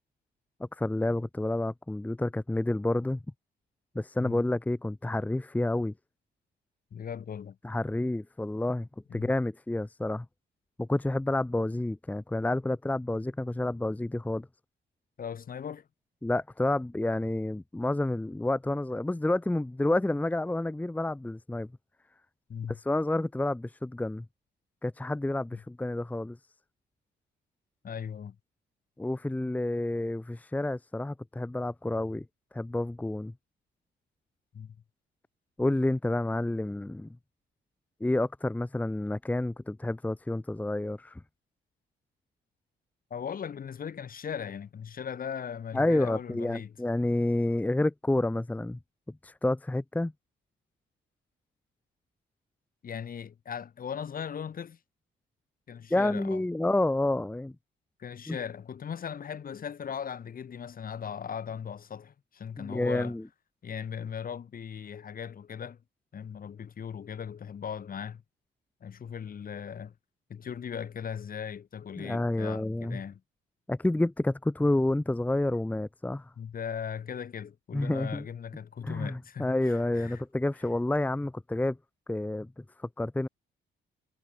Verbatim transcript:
اكثر لعبه كنت بلعبها على الكمبيوتر كانت ميدل برضو. بس انا بقول لك ايه، كنت حريف فيها قوي. بجد والله. حريف والله، كنت جامد فيها الصراحه. ما كنتش بحب العب بوازيك، يعني كنا العيال كلها بتلعب بوازيك، انا كنتش بلعب بوازيك دي خالص. لو سنايبر. لا كنت بلعب يعني معظم الوقت وانا صغير. بص دلوقتي م... دلوقتي لما باجي العب وانا كبير بلعب بالسنايبر. مم. بس وانا صغير كنت بلعب بالشوت جن. كانش حد بيلعب بالشوت جن ده خالص. ايوه. وفي ال... وفي الشارع الصراحه كنت احب العب كوره قوي، كنت احب اقف جون. قول لي انت بقى يا معلم، ايه اكتر مثلا مكان كنت بتحب تقعد فيه وانت صغير؟ اقول لك بالنسبه لي كان الشارع، يعني كان الشارع ده ملجأي ايوه الاول في يعني والوحيد. يعني غير الكوره مثلا كنت بتقعد في حته؟ يعني ع- وانا صغير وانا طفل كان الشارع اه. يعني اه اه يعني. كان الشارع، كنت مثلا بحب اسافر اقعد عند جدي مثلا، اقعد اقعد عنده على السطح عشان كان هو جامد. يعني م- مربي حاجات وكده، فاهم؟ مربي طيور وكده، كنت احب اقعد معاه اشوف ال- الطيور دي بأكلها ازاي، بتاكل ايه ايوه بتاع كده أيوة. يعني. اكيد جبت كتكوت و- وانت صغير ومات صح؟ ده كده كده كلنا جبنا كتكوت ومات. ايوه ايوه، انا كنت جايب ش- والله يا عم كنت جايب. ك- فكرتني.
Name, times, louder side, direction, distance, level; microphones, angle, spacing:
voice 1, 0.6-3.2 3.9-5.9 7.6-10.3 10.8-14.5 16.2-21.7 22.8-24.2 24.8-26.4 29.0-32.2 32.5-33.3 35.6-37.2 38.0-41.2 45.7-48.8 49.1-50.1 55.9-57.5 58.3-58.4 62.6-63.3 72.0-73.0 73.7-76.3 77.7-78.3 78.8-81.8 82.1-83.3, left 1 dB, 10° left, 0.9 m, -29 dB
voice 2, 6.9-7.6 9.1-9.3 15.2-15.9 22.5-22.8 25.5-25.6 27.8-28.3 34.5-34.8 43.1-46.7 52.8-54.8 55.7-56.4 58.0-63.1 63.6-65.8 66.1-68.2 68.8-69.9 70.3-73.2 76.4-80.2, left 7 dB, 45° left, 1.5 m, -38 dB
cardioid pair, 90°, 20 cm